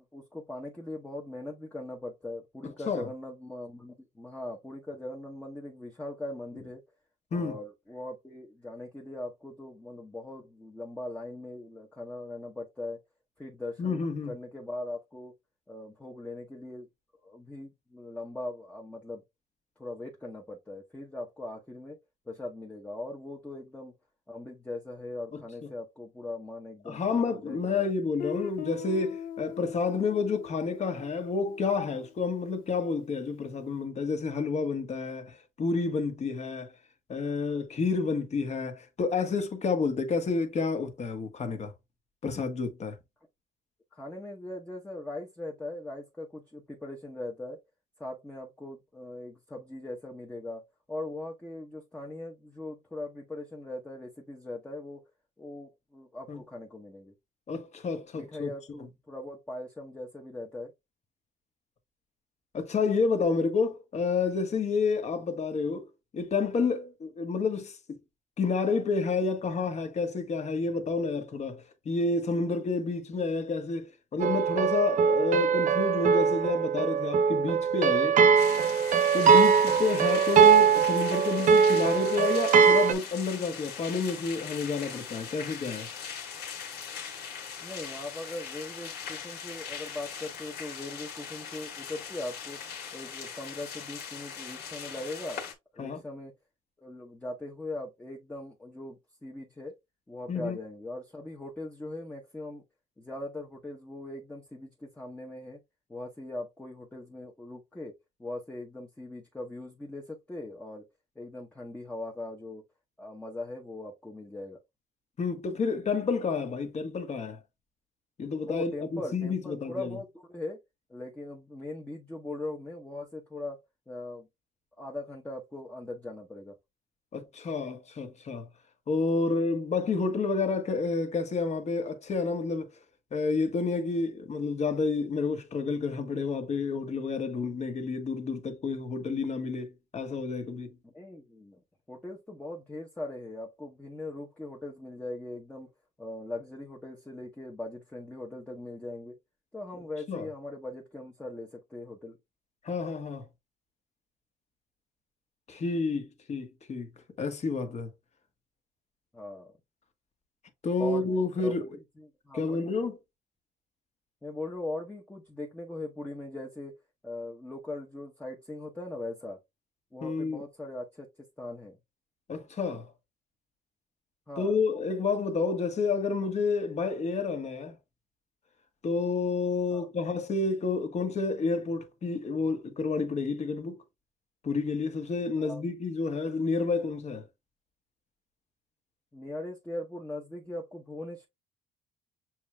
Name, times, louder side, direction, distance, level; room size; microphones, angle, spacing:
voice 1, 0.0-6.8 7.3-13.0 13.4-15.3 15.7-16.9 17.2-19.2 19.8-22.0 22.3-23.9 24.3-27.8 43.9-47.6 48.0-55.0 55.4-57.1 58.1-60.7 87.6-92.6 92.9-95.5 95.7-96.3 96.8-99.8 100.1-102.6 103.0-105.6 105.9-107.9 108.2-110.9 111.2-112.6 113.0-114.6 118.5-120.6 120.9-123.6 123.9-124.3 124.8-126.6 140.8-141.6 141.9-145.7 146.0-149.2 149.5-152.2 159.1-159.5 160.8-161.0 161.4-161.5 162.0-162.7 164.2-166.7 167.0-169.4 169.9-171.1 171.4-171.8 174.3-174.6 179.7-179.9 185.4-185.6 189.1-191.3, left 2 dB, 10° left, 0.9 m, -40 dB
voice 2, 2.6-3.1 7.3-7.6 13.8-14.3 25.3-25.4 26.9-36.7 37.1-41.7 42.2-43.0 56.3-56.4 57.5-58.5 62.5-65.9 66.1-68.0 68.4-78.2 79.1-85.9 95.8-96.0 100.3-100.6 115.2-117.4 118.2-120.0 127.1-128.5 128.9-132.7 133.1-140.7 150.1-150.3 152.6-153.2 155.5-156.9 157.2-157.9 160.6-161.7 162.3-163.0 170.0-170.4 172.3-172.9 174.4-177.7 178.8-183.8 184.4-187.3, left 4 dB, 40° left, 1.2 m, -30 dB
Guitar, 28.2-32.9, left 9 dB, 60° left, 0.6 m, -41 dB
sound 1, 74.2-82.9, right 6 dB, 50° right, 0.5 m, -22 dB
sound 2, 78.4-95.5, left 7 dB, 75° left, 1.7 m, -40 dB
7.1 x 3.0 x 2.2 m
cardioid pair, 110°, 17 cm